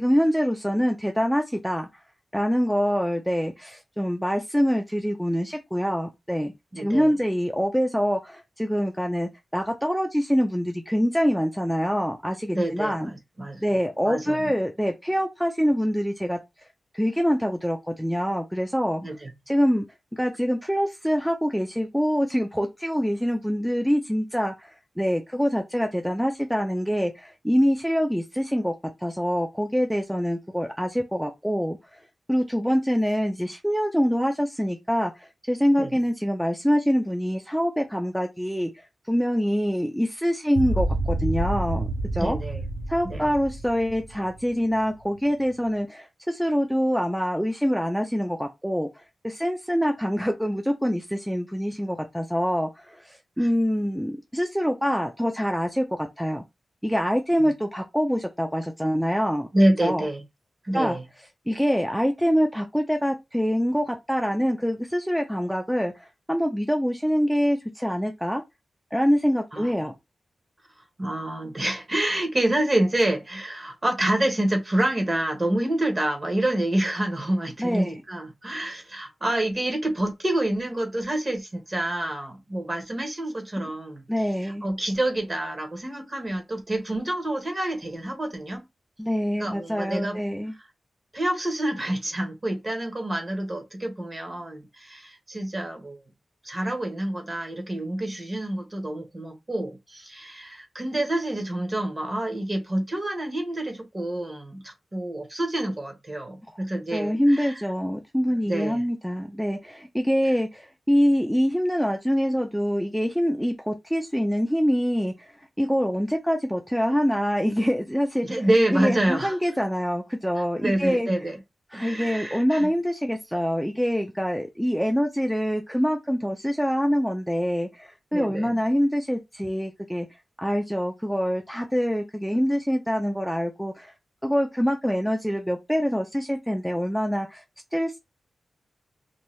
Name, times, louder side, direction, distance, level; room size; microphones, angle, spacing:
voice 1, 0.0-1.9 2.3-13.1 13.6-16.4 16.9-19.0 19.5-19.8 20.1-28.7 29.0-32.0 32.3-42.4 42.9-56.4 56.8-59.5 59.8-60.0 60.7-61.0 61.5-68.4 68.9-70.0 77.6-77.9 84.1-84.6 89.0-90.5 106.9-115.3 115.6-118.3 118.7-121.1 121.7-130.1 130.4-133.9 134.2-137.4 137.7-138.0, equal, ahead, 0.3 m, -25 dB
voice 2, 6.7-7.1 12.5-13.6 14.1-14.4 19.0-19.3 35.8-35.9 42.2-42.6 43.0-43.4 53.4-53.5 57.4-57.5 59.5-60.2 60.6-61.0 69.5-69.7 71.0-88.6 89.4-90.2 91.1-96.0 96.4-107.6 108.4-108.8 118.2-119.4 120.6-121.4 121.7-122.7 128.1-128.6, right 1 dB, 30° right, 0.9 m, -27 dB
basscapes Boommshot, 40.6-44.9, right 2 dB, 75° right, 0.5 m, -28 dB
2.6 x 2.2 x 3.1 m
wide cardioid pair, 100°, 0 cm